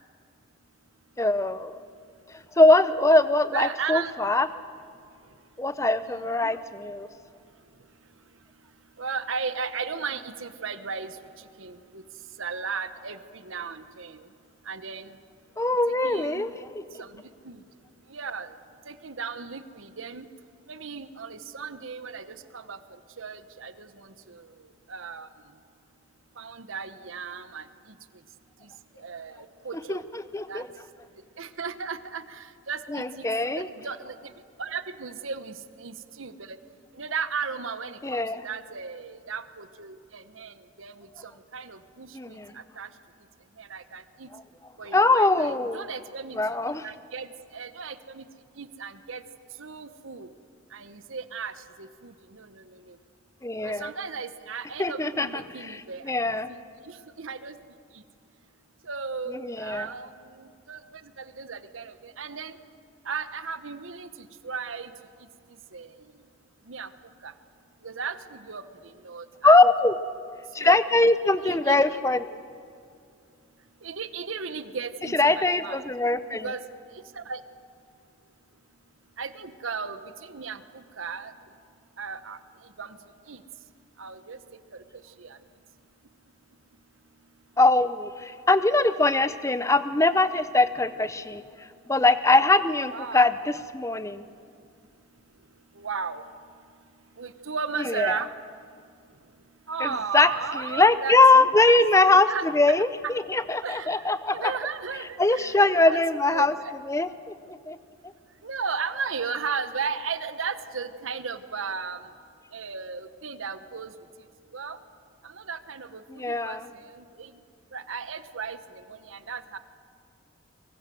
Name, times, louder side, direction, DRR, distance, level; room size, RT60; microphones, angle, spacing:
voice 1, 1.2-1.8 2.6-4.5 5.6-7.1 15.6-17.0 29.7-30.7 32.9-33.7 38.0-38.4 42.1-42.5 44.3-44.4 44.9-45.8 46.3-46.9 53.4-53.9 54.8-56.5 59.3-59.9 69.4-70.0 70.5-72.2 75.1-76.5 87.6-91.4 91.9-94.2 97.8-98.2 99.8-104.5 105.2-106.6 106.8-107.8 116.1-116.7, left 2 dB, 15° left, 13 dB, 0.7 m, -22 dB
voice 2, 3.5-4.1 6.1-6.5 9.0-11.1 11.6-12.0 12.4-14.2 14.7-15.1 16.0-16.5 17.0-17.6 18.1-18.5 18.9-20.3 20.7-22.8 23.2-24.5 24.9-25.3 26.4-27.7 29.0-30.0 30.5-30.6 31.4-33.3 33.7-34.3 34.6-36.6 37.0-40.9 41.5-42.4 42.8-42.9 43.6-44.3 44.8-46.4 46.8-47.3 47.5-48.2 48.6-49.2 49.6-50.3 50.7-51.5 51.8-52.5 52.7-53.0 53.6-56.2 56.9-57.6 58.9-60.1 60.4-60.8 61.2-62.5 63.1-64.1 64.4-64.9 65.7-65.9 66.7-66.9 67.2-67.3 67.8-68.6 69.0-69.6 70.6-70.8 71.4-72.0 73.8-75.8 76.3-76.6 77.2-77.4 79.2-81.3 82.0-82.4 82.8-83.0 83.3-83.4 84.0-84.4 85.2-85.4 92.9-93.3 95.8-96.2 97.2-98.3 99.7-101.8 102.3-102.8 103.0-103.1 103.6-105.6 105.8-106.0 106.3-106.5 108.4-112.1 112.5-113.9 114.5-114.8 115.2-116.6 117.0-117.3 117.7-118.6 118.9-119.6, right 5 dB, 80° right, 11 dB, 1.1 m, -35 dB
24.0 x 23.0 x 7.7 m, 2.3 s
head